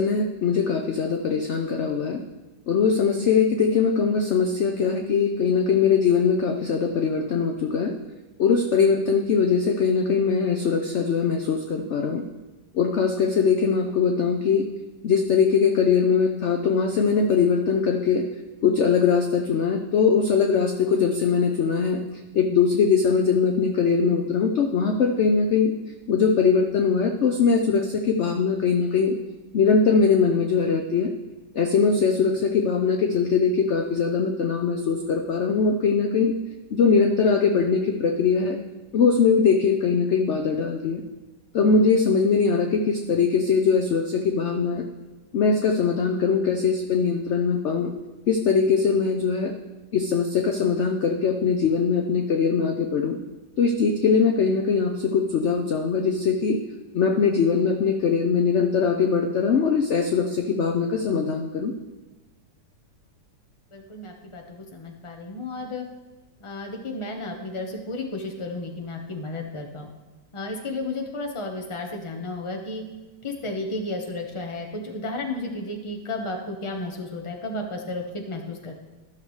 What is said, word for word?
ने मुझे काफ़ी ज़्यादा परेशान करा हुआ है। और वो समस्या है कि देखिए, मैं कहूँगा समस्या क्या है कि कहीं न कहीं मेरे जीवन में काफ़ी ज़्यादा परिवर्तन हो चुका है और उस परिवर्तन की वजह से कहीं न कहीं मैं असुरक्षा जो है महसूस कर पा रहा हूँ। और ख़ासकर से देखिए, मैं आपको बताऊँ कि जिस तरीके के करियर में मैं था, तो वहाँ से मैंने परिवर्तन करके कुछ अलग रास्ता चुना है। तो उस अलग रास्ते को जब से मैंने चुना है, एक दूसरी दिशा में जब मैं अपने करियर में उतरा हूँ, तो वहाँ पर कहीं न कहीं वो जो परिवर्तन हुआ है, तो उसमें असुरक्षा की भावना कहीं न कहीं निरंतर मेरे मन में जो है रहती है। ऐसे में उस असुरक्षा की भावना के चलते देखिए काफ़ी ज़्यादा मैं तनाव महसूस कर पा रहा हूँ और कहीं न कहीं जो निरंतर आगे बढ़ने की प्रक्रिया है, वो उसमें भी देखिए कहीं न कहीं बाधा डालती है। तब मुझे समझ में नहीं आ रहा कि किस तरीके से जो असुरक्षा की भावना है, मैं इसका समाधान करूँ, कैसे इस पर नियंत्रण में पाऊँ, किस तरीके से मैं जो है इस समस्या का समाधान करके अपने जीवन में, अपने करियर में आगे बढ़ूँ। तो इस चीज़ के लिए मैं कहीं न कहीं आपसे कुछ सुझाव चाहूँगा, जिससे कि मैं अपने जीवन में, अपने करियर में निरंतर आगे बढ़ता रहूँ और इस असुरक्षा की भावना का समाधान करूँ। बिल्कुल, मैं आपकी बातों को समझ पा रही हूँ और अ, देखिए मैं ना अपनी तरफ से पूरी कोशिश करूँगी कि मैं आपकी मदद कर पाऊँ। अ, इसके लिए मुझे थोड़ा-सा और विस्तार से जानना होगा कि किस तरीके की असुरक्षा है? कुछ उदाहरण मुझे दीजिए कि कब आपको क्या महसूस होता है? कब आप असुरक्षित महसूस करते हैं?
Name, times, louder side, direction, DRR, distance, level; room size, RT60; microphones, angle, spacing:
voice 1, 0.0-2.2 2.7-8.0 8.4-12.3 12.7-14.7 15.0-18.2 18.6-22.0 22.3-25.7 26.1-29.1 29.5-31.1 31.5-36.4 36.7-38.6 38.9-41.0 41.5-44.8 45.3-47.9 48.3-49.5 49.9-53.2 53.6-56.6 56.9-61.7, left 5 dB, 65° left, 5 dB, 0.7 m, -21 dB
voice 2, 63.7-65.9 66.4-69.9 70.3-72.8 73.2-78.7, left 2 dB, 25° left, 2 dB, 0.8 m, -33 dB
13.0 x 6.6 x 3.2 m, 1.2 s
omnidirectional pair, 1.9 m